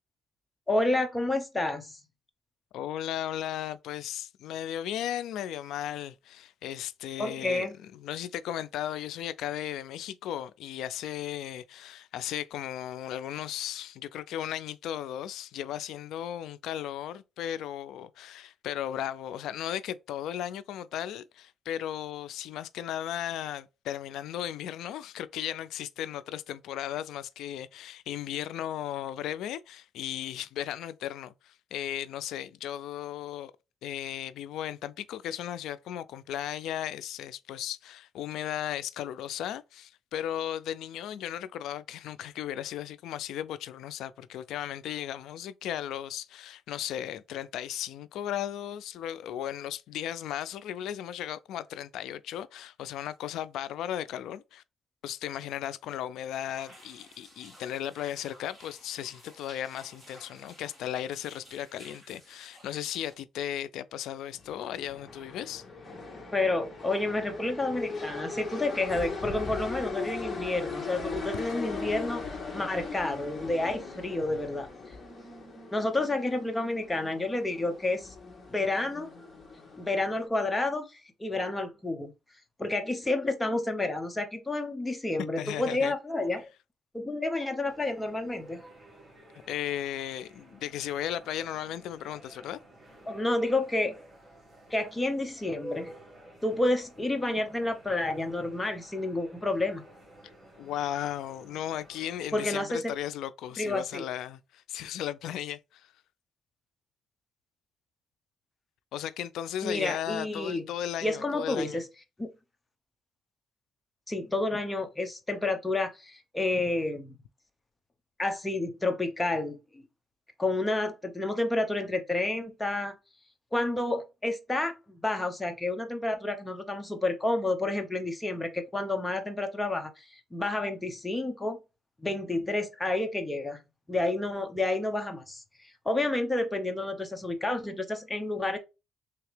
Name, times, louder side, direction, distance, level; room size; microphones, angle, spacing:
voice 1, 0.7-2.0 7.2-7.7 66.3-72.2 72.5-74.7 75.7-78.1 78.5-79.1 79.8-82.1 82.6-86.5 86.9-88.6 93.1-94.0 94.7-95.9 96.4-99.8 102.3-102.9 103.6-104.0 109.6-110.6 111.0-111.9 112.2-112.3 114.1-117.1 118.2-119.6 120.4-123.0 123.5-131.6 132.0-133.6 133.9-135.4 135.8-138.6, left 2 dB, 15° left, 0.8 m, -30 dB
voice 2, 2.7-33.5 33.8-54.6 55.0-65.6 85.2-86.0 89.5-92.6 100.5-105.9 108.9-111.8, left 11 dB, 85° left, 0.3 m, -36 dB
sound 1, 56.5-63.1, equal, 5° right, 1.9 m, -54 dB
sound 2, 64.3-80.3, left 4 dB, 35° left, 1.2 m, -39 dB
sound 3, 87.6-102.5, right 1 dB, 20° right, 1.8 m, -51 dB
3.5 x 2.8 x 3.2 m
cardioid pair, 90°, 0 cm